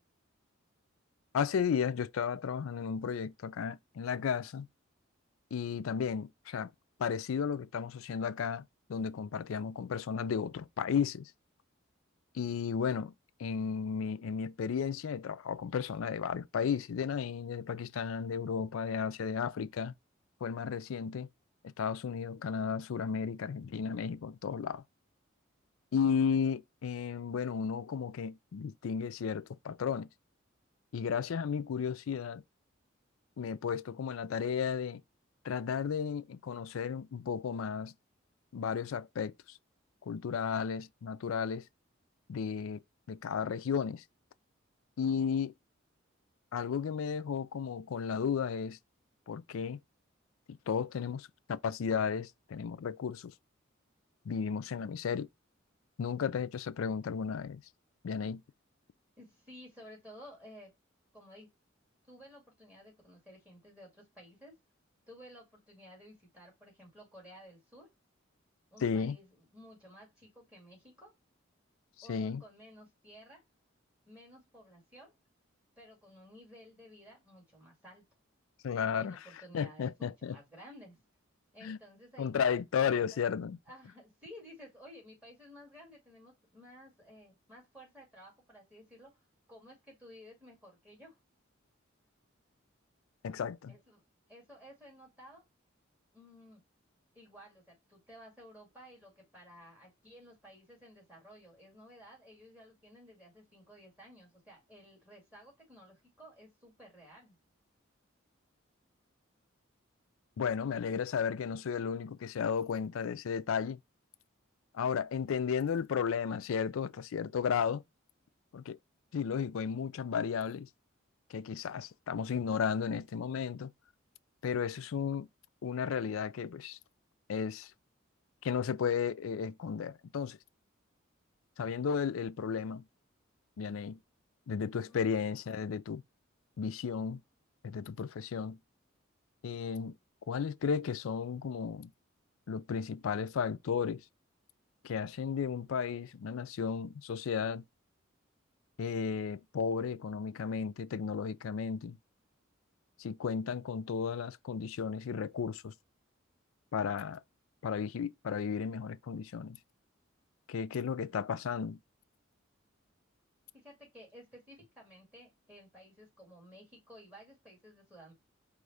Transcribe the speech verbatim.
Hace días yo estaba trabajando en un proyecto acá en la casa y también, o sea, parecido a lo que estamos haciendo acá, donde compartíamos con personas de otros países. Y bueno, en mi, en mi experiencia he trabajado con personas de varios países, de la India, de Pakistán, de Europa, de Asia, de África, fue el más reciente, Estados Unidos, Canadá, Suramérica, Argentina, México, en todos lados. Y eh, bueno, uno como que distingue ciertos patrones. Y gracias a mi curiosidad, me he puesto como en la tarea de tratar de conocer un poco más varios aspectos culturales, naturales de, de cada región. Y algo que me dejó como con la duda es por qué si todos tenemos capacidades, tenemos recursos, vivimos en la miseria. ¿Nunca te has hecho esa pregunta alguna vez, Vianey? Sí, sobre todo, eh, como di- tuve la oportunidad de conocer gente de otros países, tuve la oportunidad de visitar, por ejemplo, Corea del Sur, un Sí, país mucho más chico que México, o sí, con menos tierra, menos población, pero con un nivel de vida mucho más alto y con claro. oportunidades mucho más grandes. Entonces ahí te das Contradictorio, cuenta, ¿cierto? ah, sí, dices, oye, mi país es más grande, tenemos más, eh, más fuerza de trabajo, por así decirlo, ¿cómo es que tú vives mejor que yo? Exacto. Eso, eso, eso he notado. Mm, igual, o sea, tú te vas a Europa y lo que para aquí en los países en desarrollo es novedad, ellos ya lo tienen desde hace cinco o diez años. O sea, el rezago tecnológico es súper real. Bueno, me alegra saber que no soy el único que se ha dado cuenta de ese detalle. Ahora, entendiendo el problema, ¿cierto? Hasta cierto grado, porque sí, lógico, hay muchas variables que quizás estamos ignorando en este momento, pero eso es un- una realidad que pues es que no se puede eh, esconder. Entonces, sabiendo el, el problema, Vianey, desde tu experiencia, desde tu visión, desde tu profesión, eh, ¿cuáles crees que son como los principales factores que hacen de un país, una nación, sociedad eh, pobre económicamente, tecnológicamente, si cuentan con todas las condiciones y recursos para, para, vigi- para vivir en mejores condiciones? ¿Qué, qué es lo que está pasando? Fíjate que específicamente en países como México y varios países de Sudamérica,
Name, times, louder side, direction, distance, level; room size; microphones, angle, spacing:
voice 1, 1.3-4.7 5.5-6.7 7.0-11.3 12.3-13.1 13.4-19.9 20.4-21.3 21.6-24.8 25.9-30.1 30.9-32.4 33.4-35.0 35.4-37.9 38.5-39.6 40.0-41.6 42.3-42.8 43.1-44.0 45.0-45.5 46.5-48.8 49.3-49.8 50.5-53.3 54.3-55.3 56.0-57.6 58.0-58.4 68.8-69.2 72.0-72.4 78.6-79.1 79.5-80.4 81.6-81.8 82.2-83.6 93.2-93.7 110.4-113.8 114.7-117.8 118.5-118.8 119.1-120.7 121.3-123.7 124.4-125.3 125.6-126.8 127.3-127.7 128.4-130.4 131.6-132.8 133.6-134.0 134.5-136.0 136.6-137.2 137.6-138.6 139.4-139.9 140.3-141.9 142.5-144.0 144.8-147.6 148.8-152.0 153.0-155.7 156.7-157.2 157.6-159.6 160.5-161.8, left 6 dB, 85° left, 0.4 m, -34 dB
voice 2, 59.2-60.7 61.1-61.5 62.1-64.6 65.1-67.9 68.7-71.1 72.0-73.4 74.1-75.1 75.8-78.0 78.8-81.0 81.5-83.3 83.7-89.2 89.5-91.2 93.7-94.0 94.3-95.4 96.1-96.6 97.1-107.4 134.7-135.0 163.5-168.1, equal, 5° right, 2.1 m, -54 dB
4.8 x 2.4 x 4.0 m
head